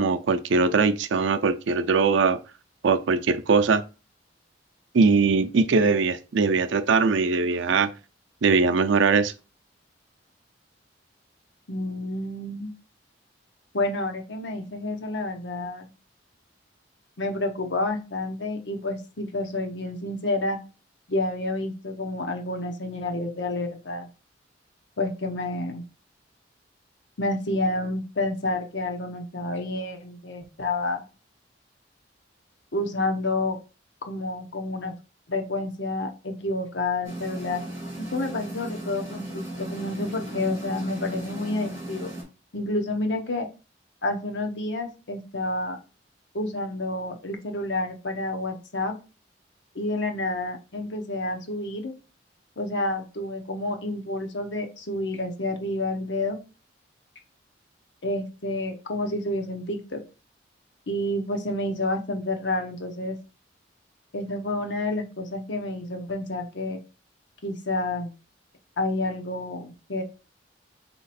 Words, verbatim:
como cualquier otra adicción a cualquier droga o a cualquier cosa y, y que debía, debía tratarme y debía, debía mejorar eso. Mm, Bueno, ahora que me dices eso, la verdad me preocupa bastante y pues si te soy bien sincera, ya había visto como algunas señales de alerta, pues que me, me hacían pensar que algo no estaba bien, que estaba usando como, como una frecuencia equivocada el celular. Esto me pasa sobre todo con TikTok, no sé por qué, o sea, me parece muy adictivo. Incluso mira que hace unos días estaba usando el celular para WhatsApp y de la nada empecé a subir, o sea, tuve como impulso de subir hacia arriba el dedo, este, como si estuviese en TikTok. Y pues se me hizo bastante raro, entonces esta fue una de las cosas que me hizo pensar que quizás hay algo que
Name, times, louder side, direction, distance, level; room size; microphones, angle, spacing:
voice 1, 0.0-2.4 2.8-3.8 4.9-7.9 8.4-9.3, right 4 dB, 80° right, 0.4 m, -21 dB
voice 2, 11.7-12.7 13.7-15.9 17.2-20.6 21.1-24.1 25.0-25.8 27.2-31.0 32.7-33.6 34.0-34.9 35.3-37.6 38.0-42.1 42.5-43.5 44.0-45.8 46.3-49.0 49.7-51.9 52.6-56.4 58.0-60.0 60.9-63.2 64.1-66.8 67.4-68.1 68.8-70.0, left 2 dB, 70° left, 0.9 m, -29 dB
sound 1, 37.0-42.2, right 1 dB, 15° right, 2.5 m, -36 dB
4.1 x 3.0 x 4.1 m
head